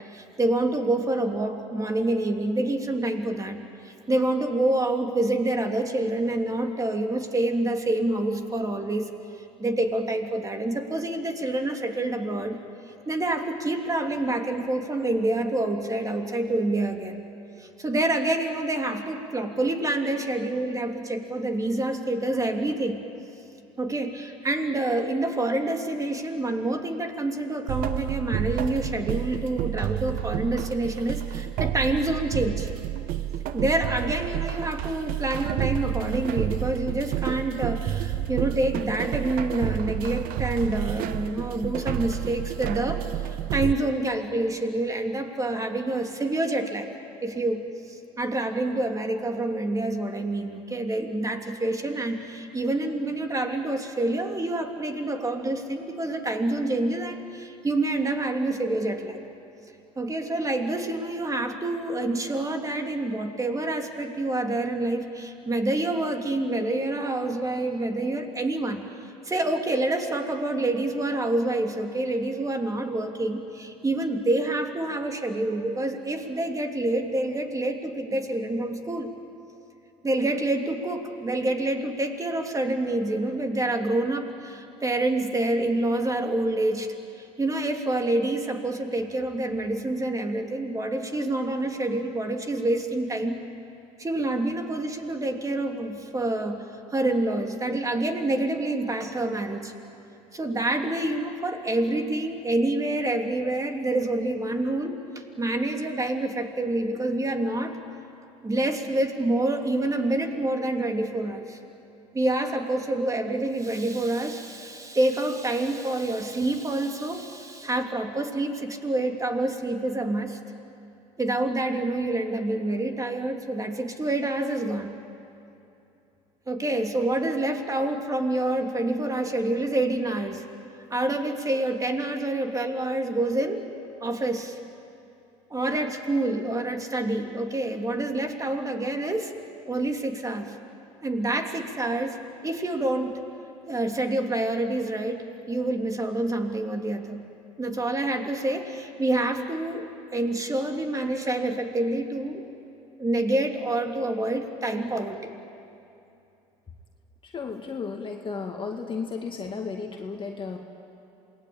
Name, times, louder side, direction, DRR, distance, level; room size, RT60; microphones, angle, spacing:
voice 1, 0.1-3.6 3.8-9.1 9.6-12.6 13.1-17.2 17.6-23.0 23.8-32.7 33.5-46.9 47.2-59.2 60.0-68.8 69.2-79.1 80.0-93.4 94.0-96.6 96.9-99.7 100.3-107.8 108.4-111.6 112.1-120.4 121.2-124.9 126.5-130.4 130.9-133.7 134.0-134.6 135.5-139.3 139.7-140.6 141.0-143.2 143.7-147.2 147.6-152.4 153.0-155.3, right 2 dB, 20° right, 4 dB, 3.0 m, -27 dB
sound 1, 27.7-43.7, right 12 dB, 65° right, 1.0 m, -30 dB
voice 2, 157.2-160.6, left 5 dB, 30° left, 2 dB, 2.2 m, -34 dB
27.5 x 20.0 x 8.8 m, 2.7 s
hypercardioid pair, 80°, 16 cm